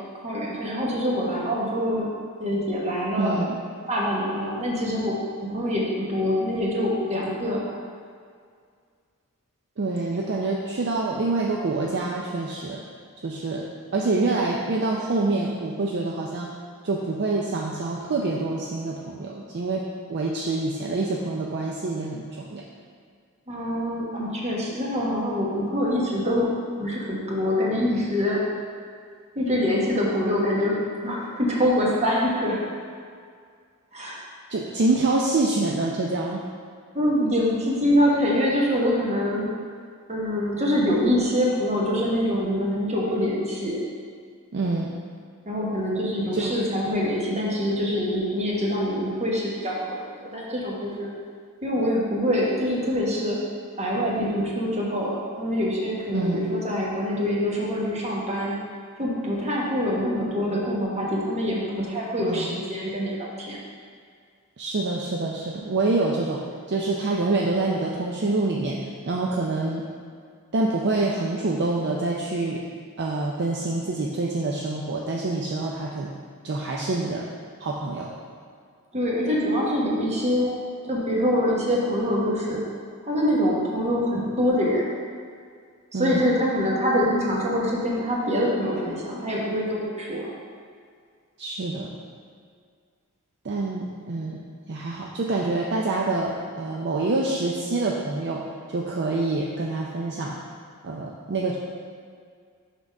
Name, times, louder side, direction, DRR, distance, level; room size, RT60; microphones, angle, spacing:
voice 1, 0.2-2.1 2.4-3.4 3.9-7.8 23.5-26.5 26.8-28.4 29.3-30.8 31.0-32.6 33.9-34.2 36.9-39.5 40.1-43.8 45.4-51.1 51.6-53.4 53.8-58.6 59.0-63.6 78.9-80.5 80.8-82.6 83.0-85.0 85.9-90.3, equal, 30° right, -4 dB, 1.2 m, -25 dB
voice 2, 3.2-3.6 9.8-12.8 13.2-13.7 13.9-16.5 16.8-19.8 20.1-22.6 34.5-36.4 44.5-44.9 46.3-46.5 56.1-56.5 62.2-62.6 64.6-66.4 66.7-68.8 69.1-69.8 70.5-72.6 73.0-76.1 76.4-77.2 77.6-78.1 85.9-86.2 91.4-91.9 93.4-94.4 94.7-98.4 98.7-100.4 100.8-101.5, right 3 dB, 50° right, -3 dB, 0.5 m, -26 dB
6.0 x 3.7 x 5.3 m, 2.1 s
head